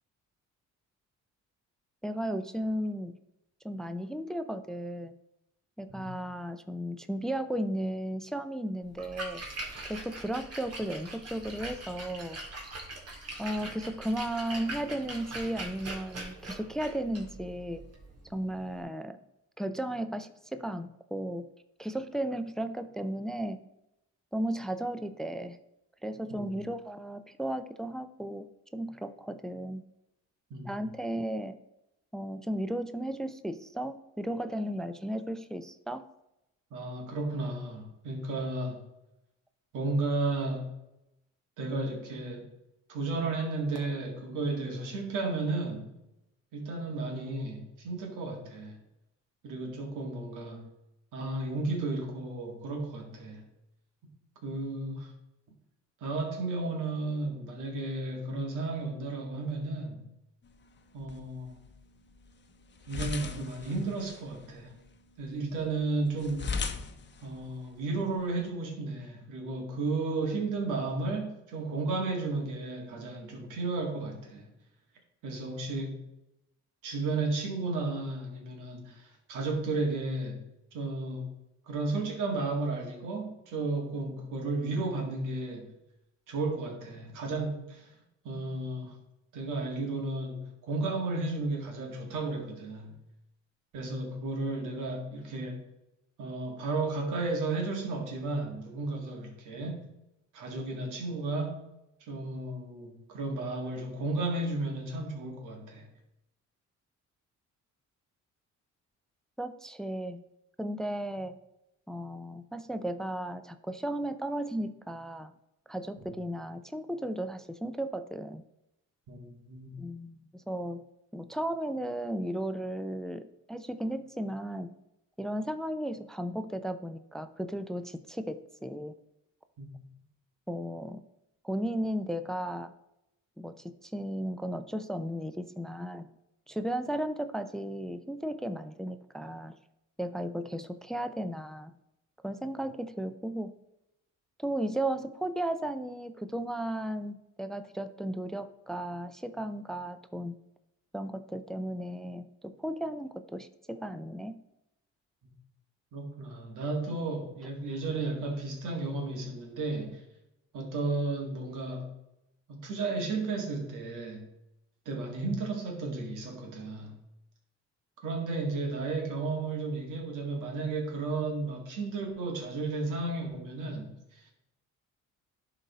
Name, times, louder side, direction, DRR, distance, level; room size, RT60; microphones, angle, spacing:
voice 1, 2.0-3.2 3.6-5.1 5.8-9.5 9.8-12.4 13.4-17.8 18.2-19.2 19.6-21.5 21.8-23.6 24.3-25.6 26.0-29.8 30.7-31.6 32.1-36.1 109.4-110.2 110.6-111.4 111.9-115.3 115.7-118.4 119.8-120.8 121.1-124.8 125.2-128.9 130.5-131.0 131.4-132.7 133.4-136.1 136.5-139.6 140.0-141.7 142.2-143.5 144.4-150.4 150.9-154.4, right 1 dB, ahead, 10 dB, 0.4 m, -35 dB
Splash splatter, 8.9-18.8, right 2 dB, 55° right, 2.1 m, -42 dB
voice 2, 36.7-38.8 39.7-40.7 41.6-42.4 42.9-46.0 46.5-48.8 49.4-50.7 51.1-53.4 54.4-55.1 56.0-60.0 60.9-61.6 62.9-64.7 65.2-66.5 67.2-74.5 75.2-76.0 76.8-80.4 80.7-81.3 81.7-85.7 86.3-87.9 88.2-89.0 89.3-93.0 93.7-95.6 96.2-99.9 100.3-101.6 102.1-105.9 119.1-119.8 129.6-129.9 155.2-155.3 155.9-160.0 160.5-161.9 162.5-164.3 164.9-167.0 168.0-174.3, right 3 dB, 90° right, 2 dB, 1.9 m, -33 dB
sound 1, 60.4-68.5, left 5 dB, 35° left, 0.9 m, -41 dB
11.5 x 4.0 x 4.1 m, 0.88 s
cardioid pair, 90°, 30 cm